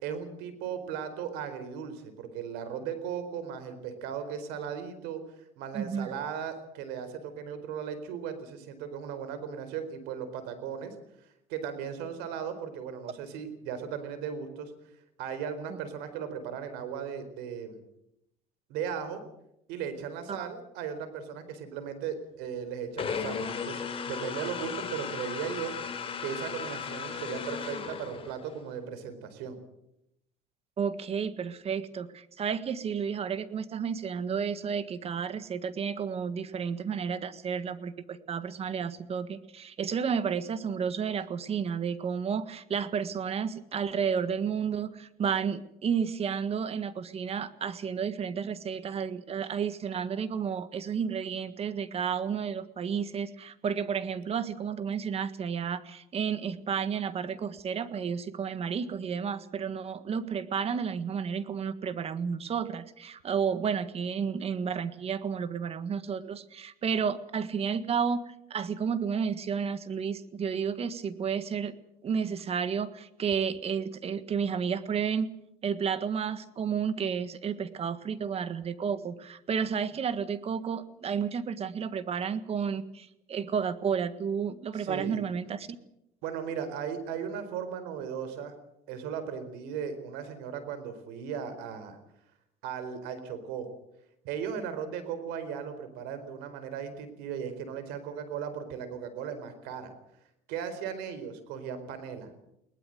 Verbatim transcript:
es un tipo plato agridulce, porque el arroz de coco, más el pescado que es saladito, más la Ujú. ensalada que le hace toque neutro a la lechuga, entonces siento que es una buena combinación. Y pues los patacones, que también son salados, porque bueno, no sé si ya eso también es de gustos. Hay algunas personas que lo preparan en agua de, de, de ajo y le echan la Ah, sal. Hay otras personas que simplemente eh, les echan la sal. Entonces, depende de los gustos, pero creería yo que esa combinación sería perfecta para un plato como de presentación. ok, perfecto. Sabes que sí, Luis, ahora que tú me estás mencionando eso de que cada receta tiene como diferentes maneras de hacerla, porque pues cada persona le da su toque, eso es lo que me parece asombroso de la cocina, de cómo las personas alrededor del mundo van iniciando en la cocina haciendo diferentes recetas, adi- a- adicionándole como esos ingredientes de cada uno de los países, porque por ejemplo, así como tú mencionaste, allá en España, en la parte costera, pues ellos sí comen mariscos y demás, pero no los preparan de la misma manera en como los preparamos nosotras. O bueno, aquí en, en Barranquilla como lo preparamos nosotros, pero al fin y al cabo, así como tú me mencionas, Luis, yo digo que sí puede ser necesario que, el- el- que mis amigas prueben el plato más común que es el pescado frito con arroz de coco. Pero sabes que el arroz de coco, hay muchas personas que lo preparan con eh, Coca-Cola. ¿Tú lo preparas Sí. normalmente así? Bueno, mira, hay, hay una forma novedosa, eso lo aprendí de una señora cuando fui a, a- al, al Chocó. Ellos el arroz de coco allá lo preparan de una manera distintiva y es que no le echan Coca-Cola porque la Coca-Cola es más cara. ¿Qué hacían ellos? Cogían panela.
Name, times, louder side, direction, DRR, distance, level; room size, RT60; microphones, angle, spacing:
voice 1, 0.0-5.2 5.6-10.9 11.5-14.7 15.2-17.8 18.7-19.2 19.7-25.7 26.2-29.6 84.7-85.2 86.2-88.5 88.9-92.0 92.6-93.7 94.2-99.9 100.5-102.3, right 7 dB, 85° right, 11 dB, 4.4 m, -37 dB
voice 2, 5.7-6.1 15.7-15.8 20.3-20.5 30.8-71.7 72.0-75.3 75.6-85.7, right 7 dB, 40° right, 13 dB, 1.7 m, -31 dB
sound 1, 23.0-28.6, left 6 dB, 35° left, 3.7 m, -36 dB
21.5 x 19.5 x 7.9 m, 0.80 s
cardioid pair, 115°, 16 cm